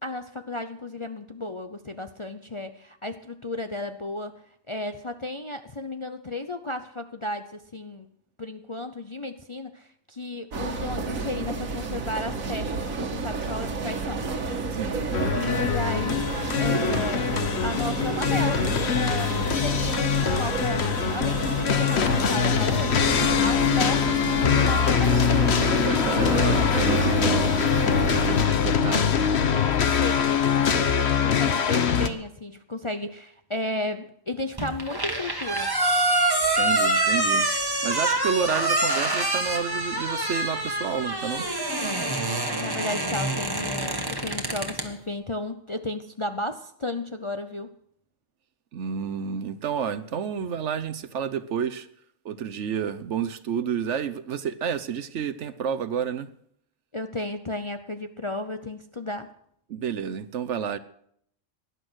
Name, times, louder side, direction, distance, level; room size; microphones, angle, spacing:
voice 1, 0.0-4.4 4.7-8.1 8.4-14.4 15.3-17.3 17.6-25.7 29.5-35.7 42.6-47.8 56.9-59.3, left 2 dB, 30° left, 0.6 m, -34 dB
sound 1, 10.5-28.5, right 4 dB, 85° right, 1.9 m, -30 dB
voice 2, 14.7-15.4 23.2-23.5 25.8-27.5 28.1-29.2 36.6-37.5 37.8-41.5 48.7-51.9 52.2-56.3 59.7-60.8, right 7 dB, 65° right, 1.1 m, -30 dB
sound 2, 15.1-32.1, left 7 dB, 55° left, 1.2 m, -23 dB
sound 3, 34.6-44.9, right 2 dB, 15° right, 1.8 m, -26 dB
18.0 x 11.0 x 6.3 m
omnidirectional pair, 1.4 m